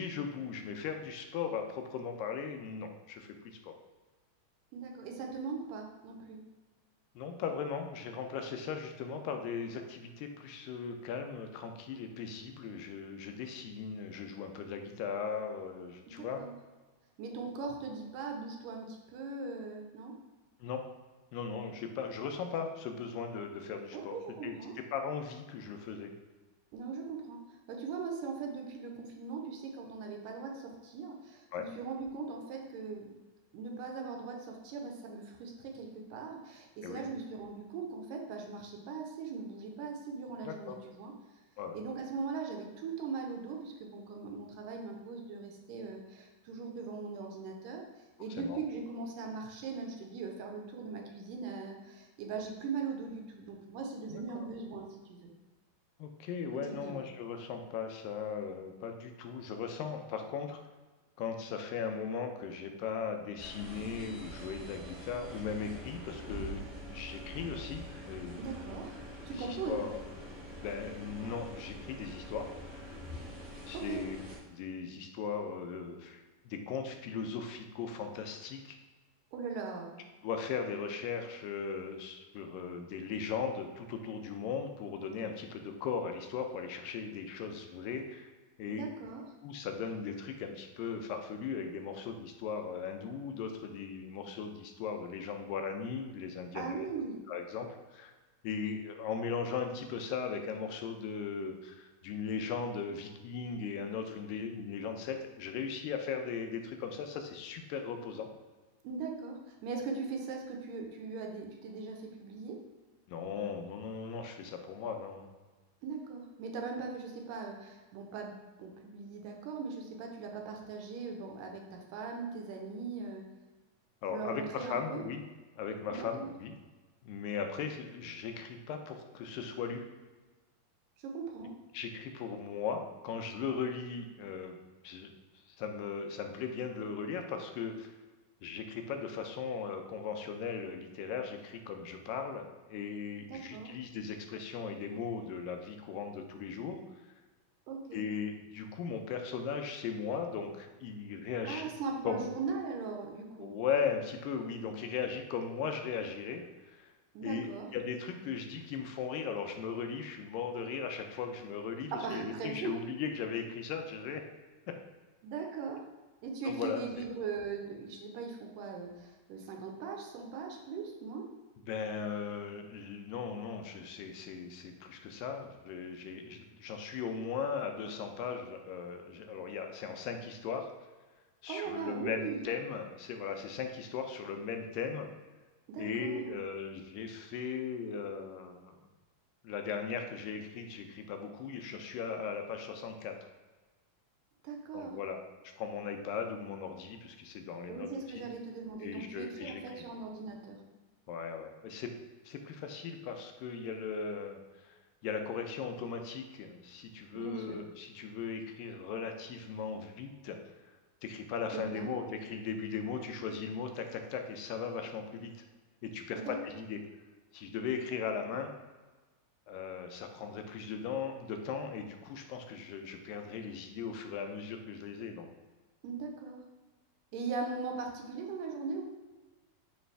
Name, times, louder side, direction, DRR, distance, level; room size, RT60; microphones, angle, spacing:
voice 1, 0.0-3.4 3.6-3.8 7.2-16.4 20.6-20.8 21.3-24.2 24.4-24.6 24.9-26.1 31.5-31.7 36.8-37.0 40.4-40.8 41.6-41.8 48.4-48.6 54.1-54.5 56.0-60.6 61.2-66.6 66.9-68.4 69.3-70.0 70.6-72.9 73.7-74.2 74.5-78.8 80.2-88.3 88.6-88.9 89.4-96.9 97.3-98.1 98.4-108.3 113.1-115.3 124.0-125.2 125.6-126.6 127.0-129.9 131.7-134.6 134.8-135.1 135.5-137.9 138.4-146.8 147.9-151.7 152.0-152.3 153.4-156.9 157.2-164.3 164.7-164.8 166.4-166.8 171.7-180.7 181.4-185.1 185.8-188.8 189.4-193.2 194.7-195.2 195.4-198.2 198.8-199.8 201.1-201.9 202.2-210.4 211.0-215.3 215.8-216.8 217.3-218.5 219.5-225.3, left 6 dB, 85° left, 5 dB, 2.3 m, -38 dB
voice 2, 4.7-6.4 16.1-16.5 17.2-20.2 23.9-24.7 26.7-27.4 27.7-33.1 33.5-41.1 41.7-47.8 48.2-55.3 56.5-57.0 68.4-69.0 69.3-69.9 73.7-74.0 79.3-79.9 88.7-89.2 96.5-97.2 108.8-112.6 115.8-123.2 124.1-125.1 125.9-126.3 131.0-131.5 143.3-143.7 147.7-148.0 151.4-153.5 157.1-157.7 161.9-162.8 165.2-165.8 166.2-171.3 181.5-182.4 185.7-186.4 194.4-195.0 197.7-200.6 207.1-207.6 211.5-211.9 216.2-216.6 225.8-226.4 227.1-228.8, right 4 dB, 85° right, 2 dB, 2.4 m, -40 dB
sound 1, 63.4-74.4, equal, 30° right, 1.6 m, -45 dB
9.4 x 3.3 x 3.3 m, 1.2 s
omnidirectional pair, 3.9 m